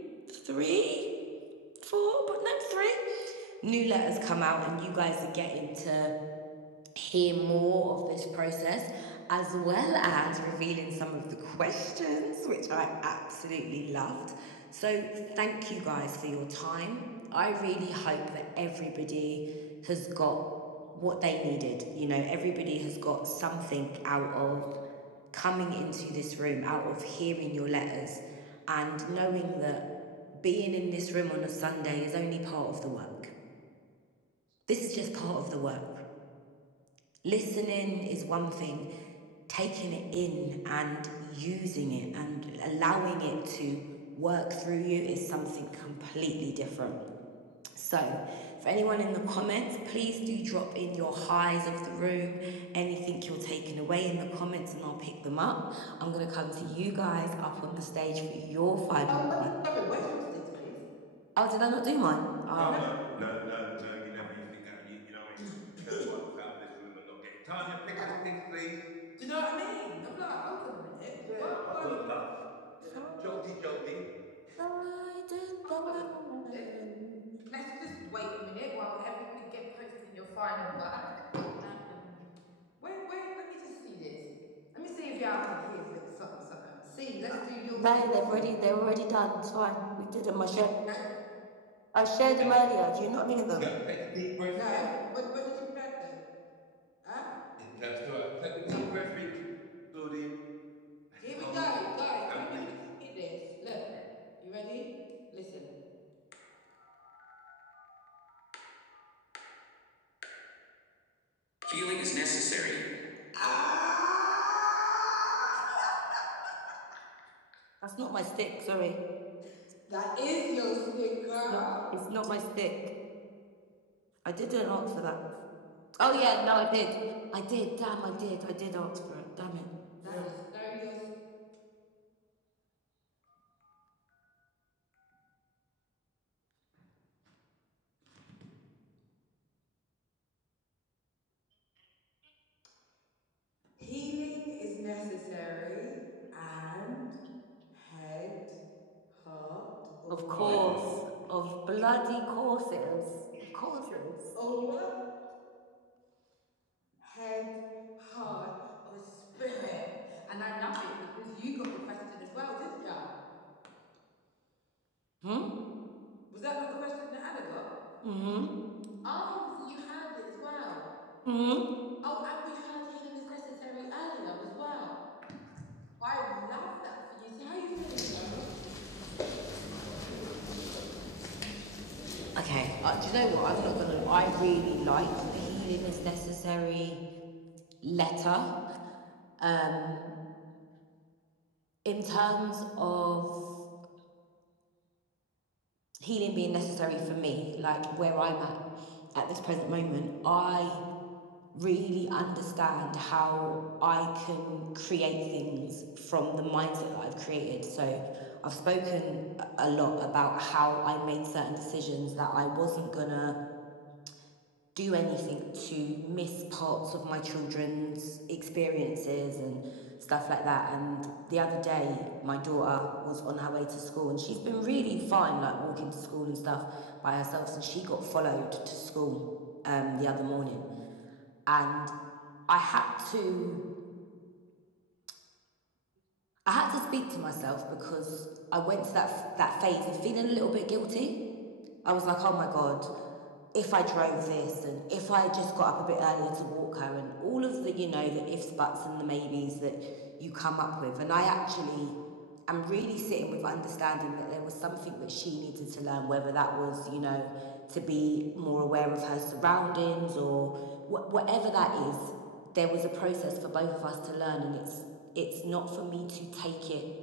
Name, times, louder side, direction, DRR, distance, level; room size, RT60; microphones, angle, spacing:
voice 1, 0.3-1.1 1.8-6.1 7.0-17.0 17.3-19.4 19.8-20.4 20.9-24.7 25.3-28.2 28.7-29.8 30.4-33.3 34.7-35.8 37.2-39.0 39.5-43.8 44.1-47.0 47.8-59.5 61.4-62.8 64.2-64.3 68.0-68.4 72.9-73.4 74.6-77.6 87.3-87.4 87.8-90.7 91.9-93.7 117.8-119.0 121.5-121.6 122.1-122.7 124.2-125.2 126.0-126.9 127.3-129.7 150.1-150.8 151.3-153.0 153.5-154.2 165.2-165.5 168.0-168.5 171.3-171.7 182.4-187.0 187.8-188.8 189.4-190.2 191.8-193.3 196.0-200.8 201.5-213.4 214.8-219.6 220.1-229.2 229.6-230.6 231.5-231.9 232.5-233.6 236.5-238.2 238.5-241.1 241.8-243.0 243.5-249.9 250.2-252.0 252.5-262.0 262.5-264.6 265.2-266.8, right 4 dB, 90° right, 7 dB, 0.4 m, -31 dB
voice 2, 59.1-60.8 62.6-62.8 65.4-66.0 69.2-72.0 75.6-76.0 76.5-76.8 77.5-81.1 81.6-82.2 82.8-84.2 84.7-87.8 88.3-88.4 90.9-91.0 94.5-94.9 95.1-96.2 97.0-97.3 98.7-98.8 101.2-102.6 103.0-103.8 104.4-104.8 105.3-105.7 106.5-108.4 108.9-109.0 110.2-110.3 111.6-112.8 113.3-117.0 119.4-121.8 126.0-126.3 130.0-131.0 133.6-133.7 135.0-135.1 143.8-146.0 146.3-147.0 147.7-148.6 149.2-149.6 150.0-150.6 154.3-154.9 157.0-157.5 158.0-158.5 158.8-159.8 160.1-163.1 166.3-167.7 169.0-170.9 172.0-174.9 176.0-178.8 179.6-180.2, left 2 dB, 55° left, -1 dB, 1.0 m, -37 dB
voice 3, 62.5-65.4 65.8-68.8 71.2-72.3 72.8-74.1 74.5-74.8 81.3-81.5 92.4-92.6 93.6-94.8 97.6-99.4 99.9-100.4 101.1-101.7 102.3-102.7 130.1-130.3 138.1-138.2 146.5-146.6 150.4-150.8 153.3-153.5 160.7-160.8 169.8-169.9 175.6-175.7, right 1 dB, 65° right, 0 dB, 0.9 m, -39 dB
sound 1, 177.8-186.2, left 1 dB, 15° left, 0.4 m, -40 dB
8.4 x 3.7 x 3.6 m, 2.1 s
head